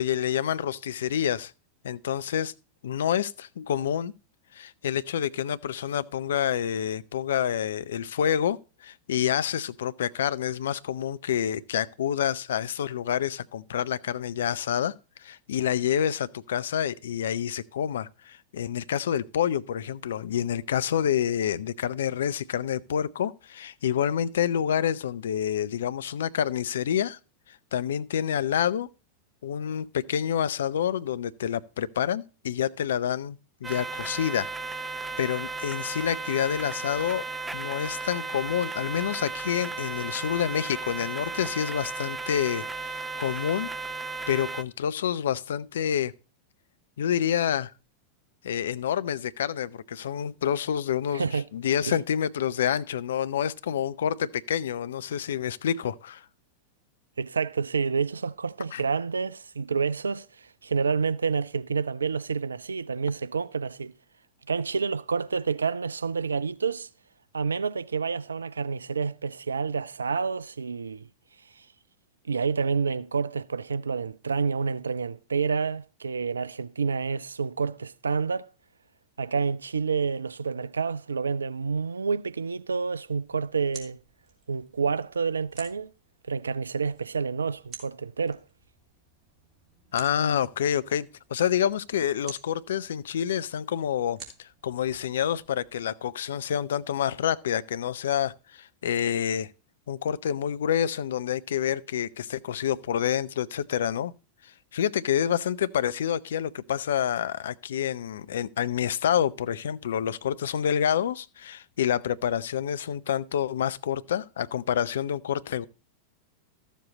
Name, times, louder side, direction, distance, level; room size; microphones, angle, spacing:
voice 1, 0.0-1.5 1.8-2.5 2.8-4.1 4.5-14.9 15.2-27.2 27.7-28.9 29.4-34.5 35.2-37.2 37.5-43.7 44.3-46.1 47.0-47.7 48.4-56.2 58.7-58.8 89.9-99.5 99.9-104.1 104.7-115.7, left 9 dB, 60° left, 0.5 m, -28 dB
sound 1, 33.6-44.6, right 3 dB, 10° right, 0.7 m, -35 dB
voice 2, 51.1-51.5 51.8-52.0 57.2-63.9 64.5-66.9 67.3-71.1 72.2-78.5 79.2-84.0 84.5-85.9 86.3-88.4, right 5 dB, 75° right, 0.4 m, -29 dB
sound 2, 83.1-95.8, right 5 dB, 35° right, 3.0 m, -51 dB
13.5 x 7.2 x 4.1 m
figure-of-eight pair, 90°, 0 cm